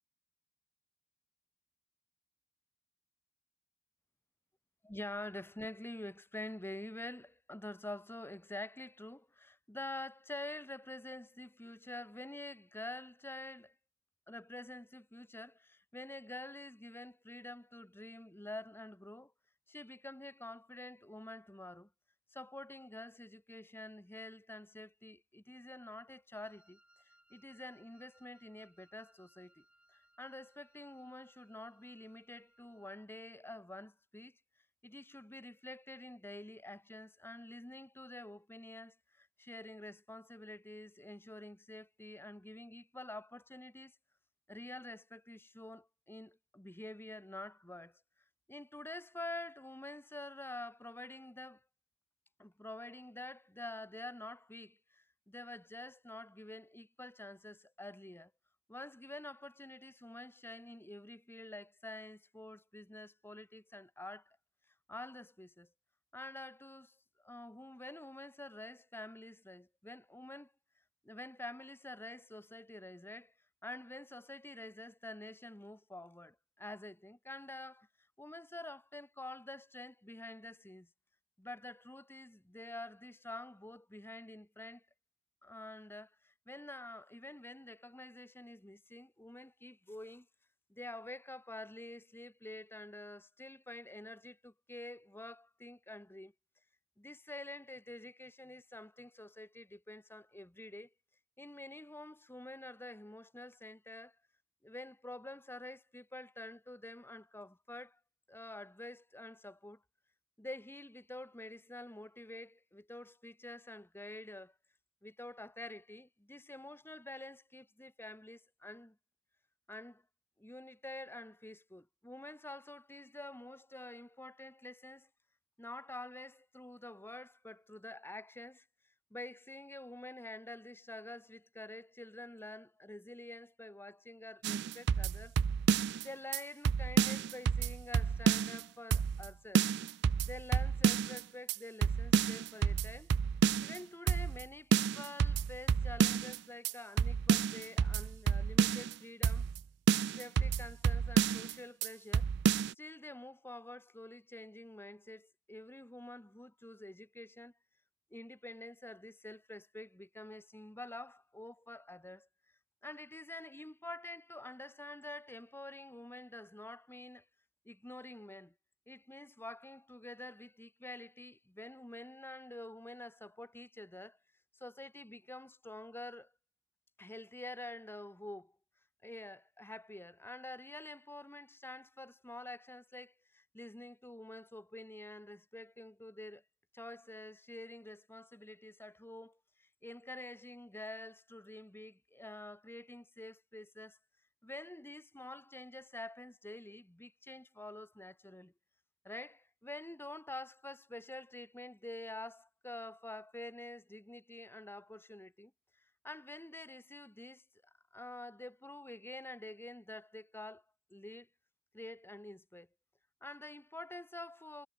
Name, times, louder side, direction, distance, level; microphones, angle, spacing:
voice 1, 4.8-13.7 14.3-19.3 19.7-21.9 22.3-26.8 27.3-29.6 29.9-34.3 34.8-44.0 44.5-48.0 48.5-51.6 52.4-58.3 58.7-64.4 64.9-65.7 66.1-66.9 67.2-70.5 71.0-73.3 73.6-77.9 78.2-80.9 81.4-84.8 85.4-90.3 90.7-96.3 97.0-100.9 101.4-104.1 104.6-108.0 108.3-109.8 110.4-114.5 115.0-119.0 119.7-120.0 120.4-125.1 125.6-128.6 129.1-135.4 136.0-139.7 140.2-143.1 143.6-149.4 150.1-152.3 152.7-157.5 158.1-162.3 162.8-167.2 167.6-168.5 168.9-174.2 174.5-176.3 177.0-178.6 179.0-186.4 186.7-194.0 194.4-198.5 199.0-205.5 206.0-207.4 207.9-210.6 210.9-211.3 211.7-212.7 213.2-214.7, left 1 dB, 10° left, 1.2 m, -48 dB
Wind instrument woodwind instrument, 26.3-33.1, right 1 dB, 5° right, 6.7 m, -70 dB
sound 1, 134.4-136.0 136.3-136.4 136.6-138.6 138.9-139.3 139.5-141.2 141.5-141.6 141.8-143.8 144.1-144.4 144.7-146.4 146.6-146.7 147.0-148.9 149.2-149.6 149.9-151.5 151.8-151.9 152.1-152.7, right 6 dB, 60° right, 0.3 m, -30 dB
head